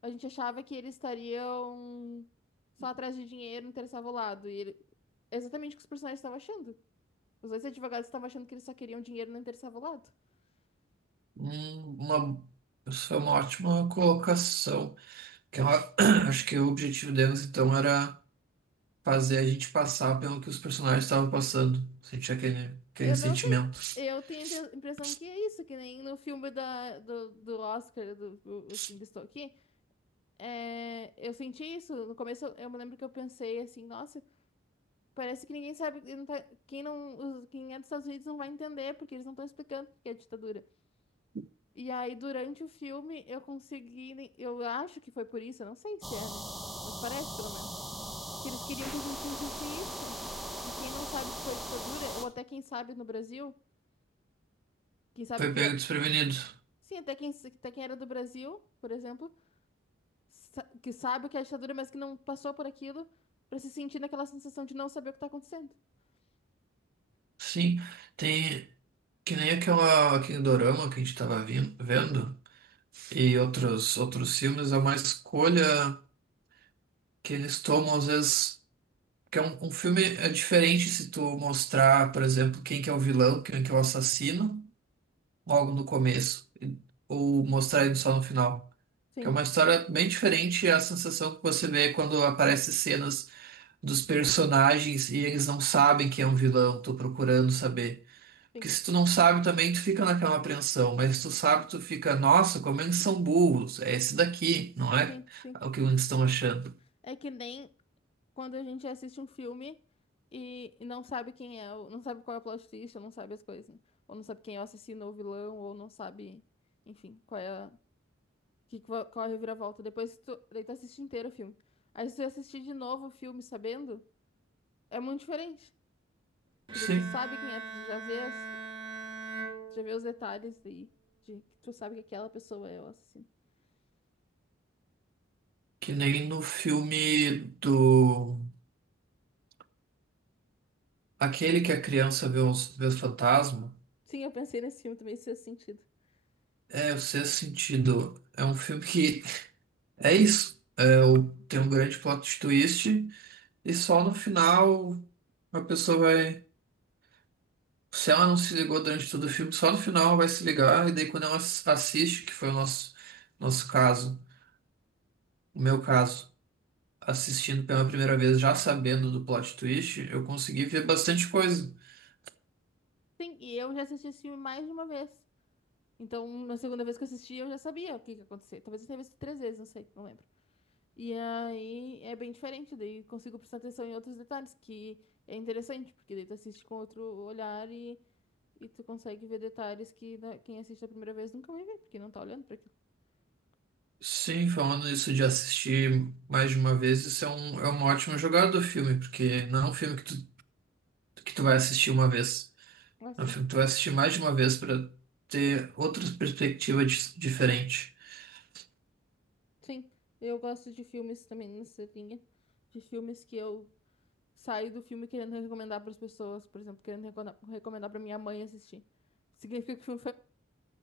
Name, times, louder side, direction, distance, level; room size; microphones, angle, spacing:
voice 1, 0.0-2.3 2.8-4.8 5.3-6.8 7.4-10.0 23.0-23.6 24.0-29.5 30.4-34.2 35.2-40.6 41.8-46.4 46.8-47.7 48.4-50.2 50.6-53.5 55.2-55.8 56.9-59.3 60.5-63.1 63.5-65.7 89.2-89.3 98.5-98.7 105.1-105.6 107.0-107.7 108.4-109.8 110.3-113.8 114.1-116.4 116.9-117.8 118.7-121.6 121.9-124.0 124.9-125.7 126.7-128.4 129.7-130.9 131.3-133.3 144.1-145.8 173.2-175.1 176.0-180.2 181.0-185.0 185.3-188.0 188.6-192.6 203.0-203.3 209.6-209.9 210.2-212.2 212.7-213.7 214.4-218.8 219.4-220.1, left 4 dB, 30° left, 0.4 m, -40 dB
voice 2, 11.4-12.5 12.9-18.2 19.1-23.9 25.0-25.1 28.7-28.9 55.4-56.5 67.4-68.7 69.3-72.4 73.0-76.0 77.2-78.6 79.3-84.7 85.5-86.8 87.1-88.7 89.2-98.0 98.6-106.8 126.7-127.2 135.8-138.5 141.2-143.8 146.7-149.5 150.0-150.5 150.8-153.4 153.6-155.0 155.5-156.4 157.9-164.3 165.5-166.2 167.0-171.8 194.0-200.3 201.3-202.5 203.2-204.9 205.3-208.6, right 6 dB, 50° right, 0.4 m, -27 dB
sound 1, 46.0-52.3, equal, ahead, 1.0 m, -39 dB
Bowed string instrument, 126.7-130.4, right 4 dB, 25° right, 1.7 m, -41 dB
13.5 x 6.8 x 4.5 m
head